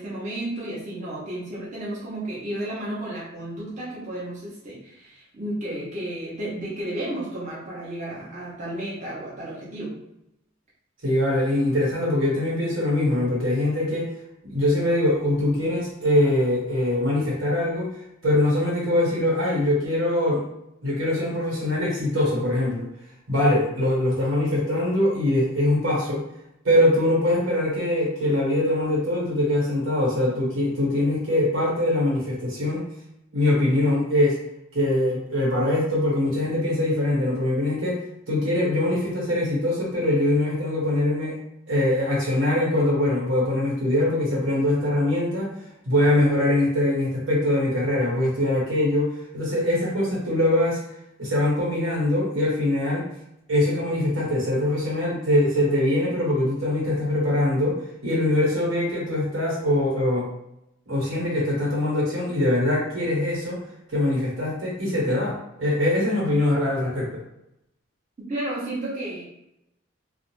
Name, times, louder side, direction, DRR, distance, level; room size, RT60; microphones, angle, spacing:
voice 1, 0.0-10.0 68.3-69.2, right 1 dB, 35° right, -7 dB, 0.6 m, -32 dB
voice 2, 11.0-14.1 14.4-17.9 18.2-20.4 20.8-22.9 23.3-26.2 26.6-32.8 33.3-34.4 34.7-38.0 38.3-41.4 41.7-45.5 45.8-50.8 51.2-53.1 53.5-60.3 60.9-63.6 63.9-67.2, left 1 dB, 85° right, -5 dB, 1.2 m, -23 dB
2.4 x 2.1 x 3.0 m, 0.83 s
head